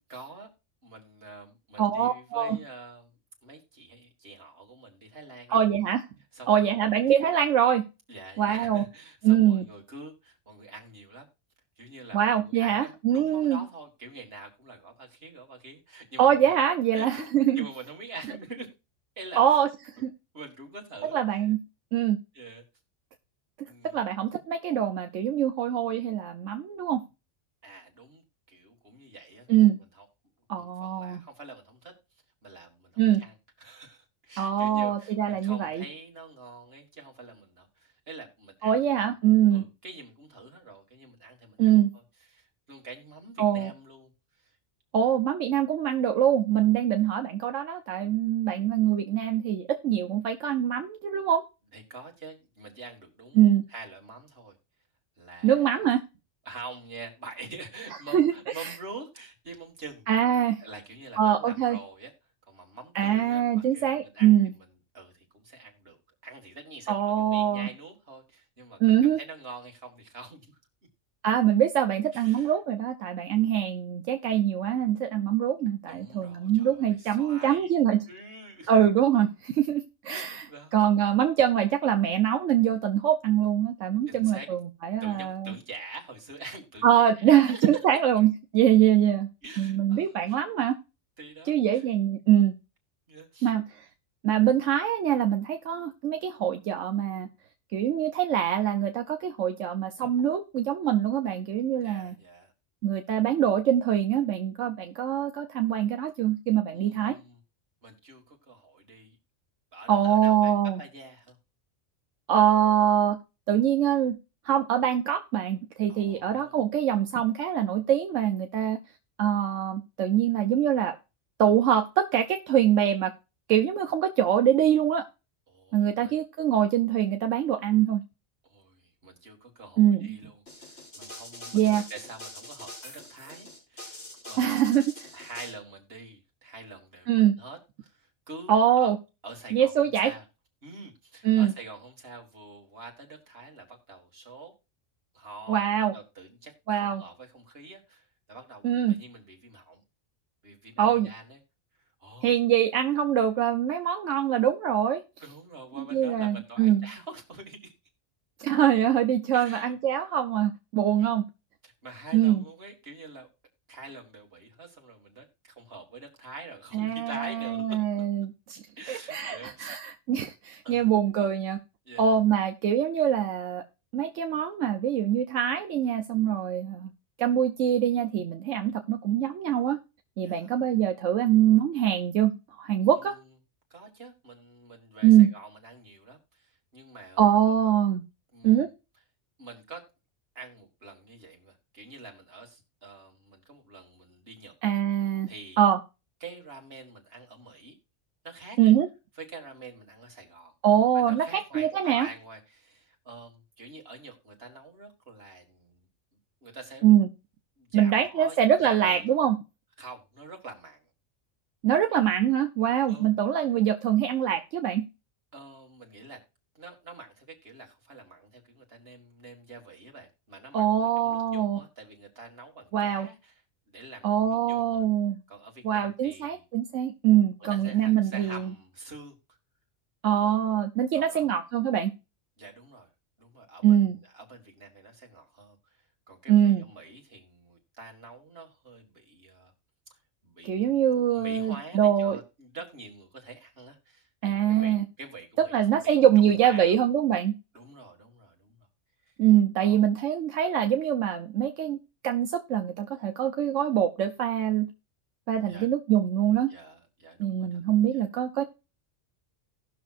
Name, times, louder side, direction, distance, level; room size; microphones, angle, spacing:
voice 1, 0.1-0.5 0.8-5.6 6.3-6.9 8.1-11.3 11.8-16.6 16.9-17.3 17.5-18.7 19.2-19.7 20.3-21.5 22.3-22.6 23.7-24.0 27.6-30.1 30.5-31.9 32.4-39.2 39.5-42.0 42.3-44.1 44.4-44.6 45.0-45.1 51.7-54.6 55.2-56.0 56.5-60.0 60.6-70.6 72.1-72.5 75.9-77.7 78.1-78.7 80.1-80.7 84.1-84.5 85.0-87.8 89.4-90.4 91.2-91.8 93.1-93.5 101.8-102.5 106.7-107.4 107.8-109.2 109.7-111.4 115.9-116.6 125.5-126.2 128.5-134.6 135.1-138.9 139.2-140.2 140.6-144.5 145.1-149.8 150.4-151.4 152.0-152.3 155.2-157.7 159.3-159.7 161.0-161.1 161.6-163.3 163.7-167.8 168.8-169.8 170.6-170.9 171.9-172.2 180.2-180.5 182.9-183.2 183.7-187.2 188.3-188.7 189.4-189.8 190.4-194.5 195.3-195.6 196.2-197.8 198.2-198.6 199.2-200.5 200.9-205.9 206.4-206.9 207.6-209.1 209.8-210.9 212.9-213.1 215.3-216.2 216.5-223.4 223.7-224.8 225.3-226.4 227.5-229.2 230.2-230.3 230.9-231.3 232.4-232.9 233.2-235.8 236.1-239.5 240.2-240.8 241.1-246.8 247.5-248.6 249.6-249.8 255.4-255.7 256.5-257.6 257.9-258.1, right 3 dB, 55° right, 2.1 m, -45 dB
voice 2, 1.8-2.6 5.5-6.0 6.5-7.8 8.4-8.8 9.2-9.6 12.1-13.6 16.2-17.6 19.4-19.7 20.0-20.1 21.1-21.6 21.9-22.2 23.9-27.0 29.5-29.8 30.5-31.2 33.0-33.2 34.4-35.8 38.6-39.7 41.6-41.9 43.4-43.7 44.9-51.5 53.4-53.6 55.4-56.0 58.1-58.3 58.6-58.7 60.1-60.6 61.2-61.8 62.9-64.5 66.9-67.7 68.8-69.2 71.2-78.0 78.7-80.4 80.7-85.6 86.8-89.3 89.6-90.8 91.5-92.5 93.4-93.8 94.2-97.3 97.7-102.2 102.8-107.2 109.9-110.8 112.3-113.2 113.5-114.2 114.4-118.8 119.2-121.0 121.4-123.1 123.5-125.0 125.7-128.0 129.8-130.2 131.5-131.8 134.4-134.8 137.1-137.3 138.5-139.0 139.5-140.1 141.2-141.5 145.5-145.9 146.7-147.0 148.6-149.0 150.8-151.1 152.2-155.0 155.8-156.9 158.4-161.2 162.1-162.4 166.7-168.6 168.9-171.6 172.0-173.6 173.9-176.9 177.2-179.8 180.2-183.1 185.0-185.3 187.2-188.0 188.4-188.7 194.6-195.3 195.6-195.8 198.6-198.9 200.6-202.1 206.8-207.1 207.7-209.4 211.6-214.8 220.5-221.6 222.7-223.1 224.0-225.2 225.6-228.5 230.0-231.9 233.6-234.0 236.3-236.6 240.4-242.2 244.2-244.8 245.5-247.3 249.2-251.8 252.0-254.7 255.3-256.5 257.2-258.4, right 10 dB, 85° right, 1.0 m, -24 dB
sound 1, 130.5-135.5, left 1 dB, 70° left, 4.9 m, -44 dB
18.0 x 6.0 x 2.4 m
omnidirectional pair, 1.3 m